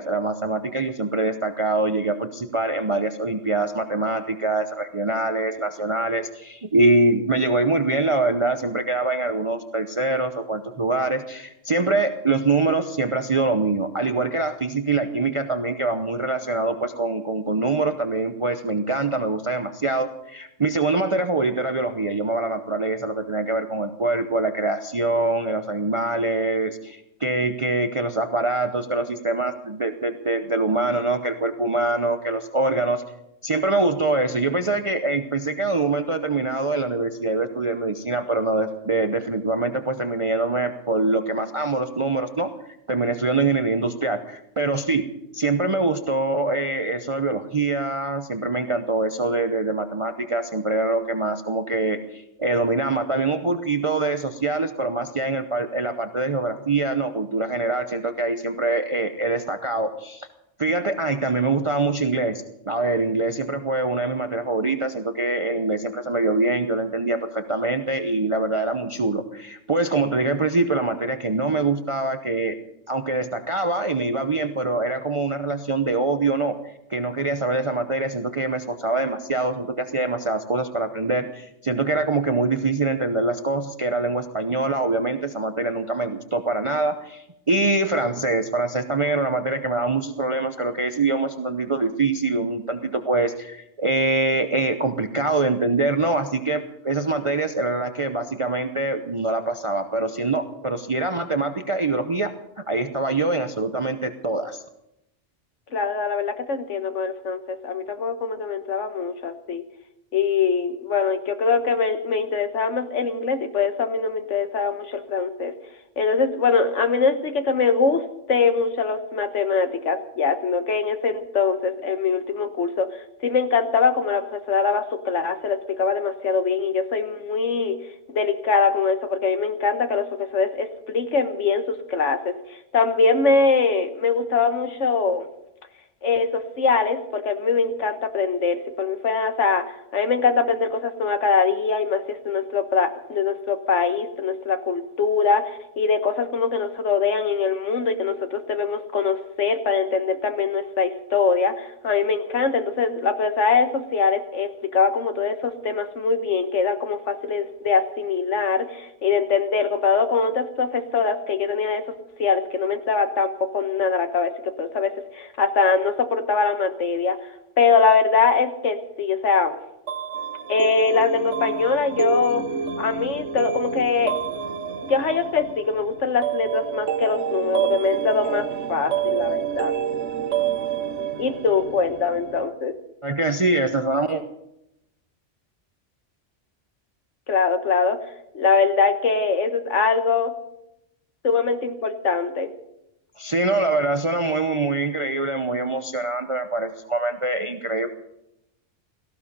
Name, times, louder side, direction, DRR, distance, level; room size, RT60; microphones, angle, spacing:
voice 1, 0.0-33.0 33.4-42.5 42.9-45.0 45.3-60.3 60.6-72.6 72.9-102.3 102.7-104.6 183.0-184.2 193.2-197.9, right 3 dB, 30° right, 7 dB, 0.8 m, -24 dB
voice 2, 105.7-109.6 110.1-115.5 116.0-118.0 118.3-127.8 128.1-131.6 131.9-135.2 136.0-139.6 139.9-161.8 162.2-167.2 167.6-169.6 170.5-172.4 172.8-174.1 174.9-179.8 181.2-182.7 187.3-188.0 188.3-190.3 191.2-192.5, left 5 dB, 80° left, 8 dB, 1.6 m, -22 dB
sound 1, 169.9-182.5, right 7 dB, 85° right, 1.3 m, -27 dB
17.5 x 15.5 x 5.4 m, 0.84 s
omnidirectional pair, 1.2 m